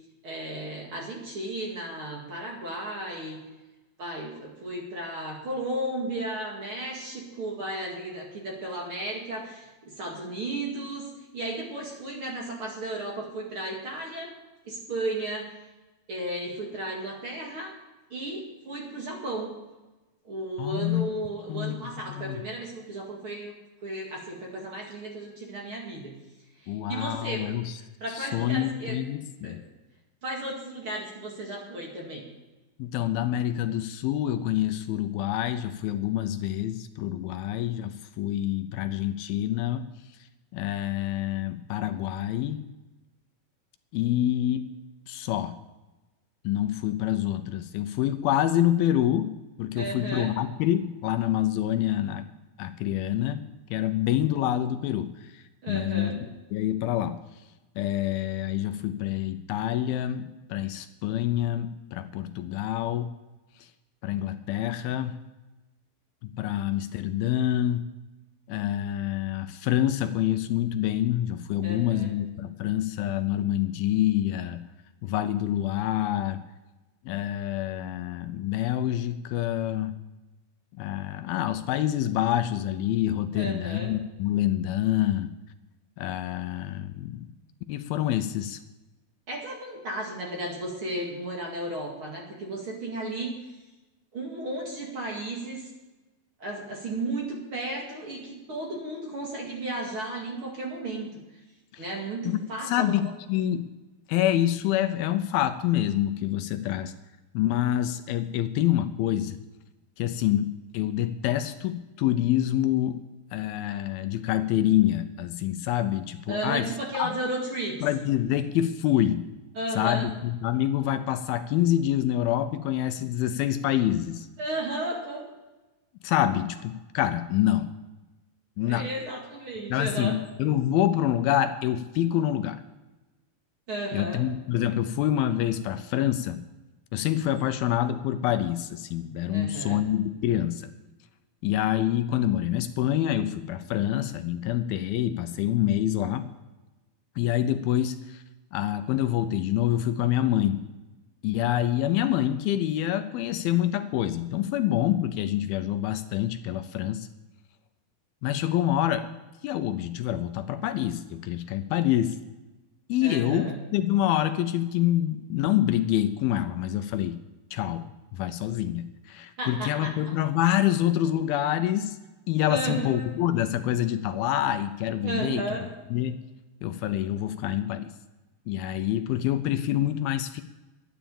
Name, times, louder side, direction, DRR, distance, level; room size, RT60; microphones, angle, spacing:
voice 1, 0.2-3.4 4.0-14.3 14.7-15.5 16.1-17.8 18.1-19.5 20.2-23.5 23.8-26.2 26.6-27.6 28.0-29.0 29.4-29.7 30.2-32.3 49.8-50.3 55.6-56.2 71.6-72.2 83.3-84.0 89.3-93.6 94.1-95.7 96.4-101.2 101.8-103.1 116.3-117.8 119.5-120.1 124.4-125.3 128.7-130.2 133.7-134.3 139.3-139.8 163.0-163.6 169.4-169.9 172.5-173.0 175.0-175.7, right 1 dB, 40° right, -1 dB, 2.5 m, -34 dB
voice 2, 20.6-21.0 21.5-21.8 22.1-22.4 26.7-27.6 28.2-29.6 32.8-39.9 40.5-42.6 43.9-44.7 45.1-45.6 46.4-52.3 52.6-53.4 53.7-56.2 56.5-57.2 57.8-63.1 64.0-65.2 66.2-67.9 68.5-74.6 75.0-76.4 77.1-79.9 80.8-85.3 86.0-87.3 87.7-88.6 101.7-101.8 102.3-102.4 102.7-103.0 103.3-103.7 104.1-106.9 107.3-109.4 110.0-113.0 113.3-116.7 116.9-117.1 117.8-119.3 119.8-124.3 126.0-127.7 128.6-128.9 129.7-132.6 133.9-136.4 136.9-140.7 141.4-146.3 147.2-148.2 148.5-150.6 151.2-157.1 158.2-159.1 159.4-162.2 162.9-167.2 167.5-167.8 168.1-172.0 172.3-175.4 175.9-176.2 176.6-177.9 178.5-180.4, left 12 dB, 80° left, 10 dB, 2.4 m, -26 dB
12.5 x 10.0 x 7.1 m, 1.1 s
omnidirectional pair, 4.4 m